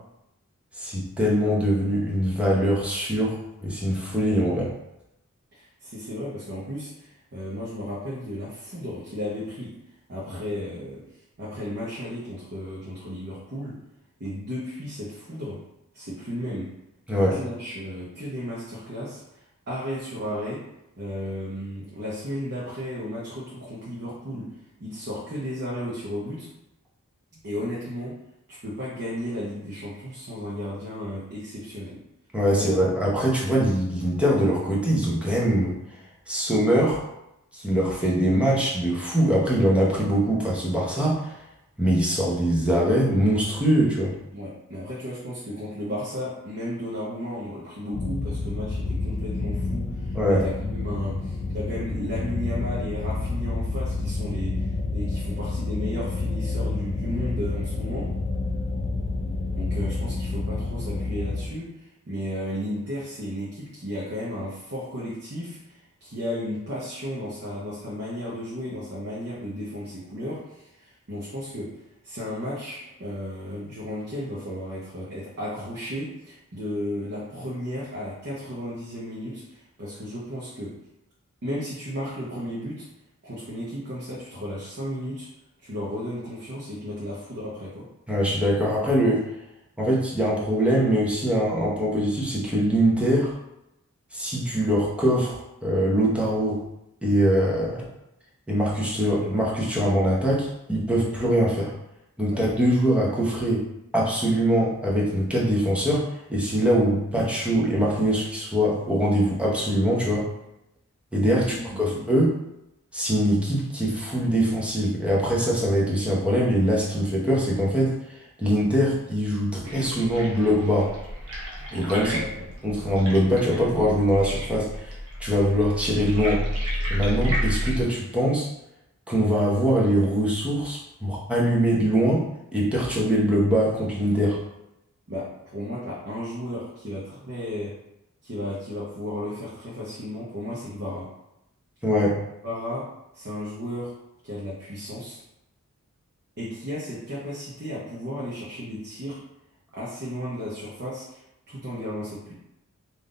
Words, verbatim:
C'est tellement devenu une valeur sûre et c'est une folie en vrai. C'est c'est vrai parce qu'en plus, euh, moi je me rappelle de la foudre qu'il avait pris après, euh, après le match aller contre, contre Liverpool. Et depuis cette foudre, c'est plus le même. Il Ouais, te lâche euh, que des masterclass, arrêt sur arrêt. Euh, la semaine d'après, au match retour contre Liverpool, il te sort que des arrêts au tir au but. Et honnêtement, tu peux pas gagner la Ligue des Champions sans un gardien euh, exceptionnel. ouais, c'est vrai. Après, tu vois, l'Inter de leur côté, ils ont quand même Sommer qui leur fait des matchs de fou. Après, il en a pris beaucoup face au Barça, mais il sort des arrêts monstrueux, tu vois. Ouais. Mais après, tu vois, je pense que contre le Barça, même Donnarumma, on aurait pris beaucoup parce que le match était complètement fou. Et t'as Ouais, quand même, un- t'as quand même Lamine Yamal et Rafinha en face qui sont les, les- qui font partie des meilleurs finisseurs du, du monde euh, en ce moment. Donc euh, je pense qu'il ne faut pas trop s'appuyer là-dessus. Mais euh, l'Inter, c'est une équipe qui a quand même un fort collectif, qui a une passion dans sa, dans sa manière de jouer, dans sa manière de défendre ses couleurs. Donc je pense que c'est un match euh, durant lequel il va falloir être, être accroché de la première à la quatre-vingt-dixième minute. Parce que je pense que même si tu marques le premier but, contre une équipe comme ça, tu te relâches cinq minutes, tu leur redonnes confiance et ils te mettent la foudre après quoi. ouais, je suis d'accord. Après, le... en fait, il y a un problème, mais aussi un, un point positif, c'est que l'Inter, si tu leur coffres euh, Lautaro et, euh, et Marcus, Marcus Thuram en attaque, ils peuvent plus rien faire. Donc tu as deux joueurs à coffrer absolument avec nos quatre défenseurs, et c'est là où Pacho et Marquinhos qui soient au rendez-vous absolument, tu vois. Et derrière, tu coffres eux, c'est une équipe qui est full défensive. Et après ça, ça va être aussi un problème. Et là, ce qui me fait peur, c'est qu'en fait, l'Inter, il joue très souvent bloc bas. Et le problème, c'est que contre un bloc bas, tu vas pas pouvoir jouer dans la surface. Tu vas vouloir tirer loin. Et maintenant, est-ce que toi, tu penses qu'on va avoir les ressources pour allumer de loin et perturber le bloc bas contre l'Inter? Bah, pour moi, tu as un joueur qui va, très, qui, va, qui va pouvoir le faire très facilement. Pour moi, c'est Kvara. Ouais, Kvara, c'est un joueur qui a de la puissance et qui a cette capacité à pouvoir aller chercher des tirs assez loin de la surface tout en gardant cette, pu-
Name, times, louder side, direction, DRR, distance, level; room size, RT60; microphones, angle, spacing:
voice 1, 0.8-4.7 17.1-17.4 32.3-35.7 36.3-37.0 37.5-41.3 41.8-44.2 50.1-50.4 88.1-89.2 89.8-93.3 94.1-96.6 97.0-97.9 98.5-101.7 102.2-103.7 103.9-110.3 111.1-112.3 112.9-117.9 118.4-120.9 121.7-122.2 122.6-124.9 125.2-126.5 126.9-128.5 129.1-132.3 132.5-134.4 141.8-142.2, equal, 5° right, -5 dB, 0.9 m, -23 dB
voice 2, 5.5-9.8 10.1-11.0 11.4-13.8 14.2-15.6 15.9-16.7 17.2-20.7 21.0-24.5 24.8-26.5 27.4-28.2 28.5-32.0 32.5-32.7 44.3-58.1 59.5-80.8 81.4-82.9 83.2-85.3 85.6-87.9 102.2-102.4 111.3-112.1 122.0-122.5 135.1-137.8 138.2-141.1 142.4-142.9 143.1-143.9 144.2-145.2 146.4-149.2 149.7-152.3, equal, 50° right, -7 dB, 0.9 m, -34 dB
sound 1, 47.9-61.5, left 3 dB, 35° left, 0.3 m, -29 dB
sound 2, 119.6-127.8, equal, 75° right, 1.1 m, -31 dB
3.8 x 2.7 x 3.7 m, 0.86 s
head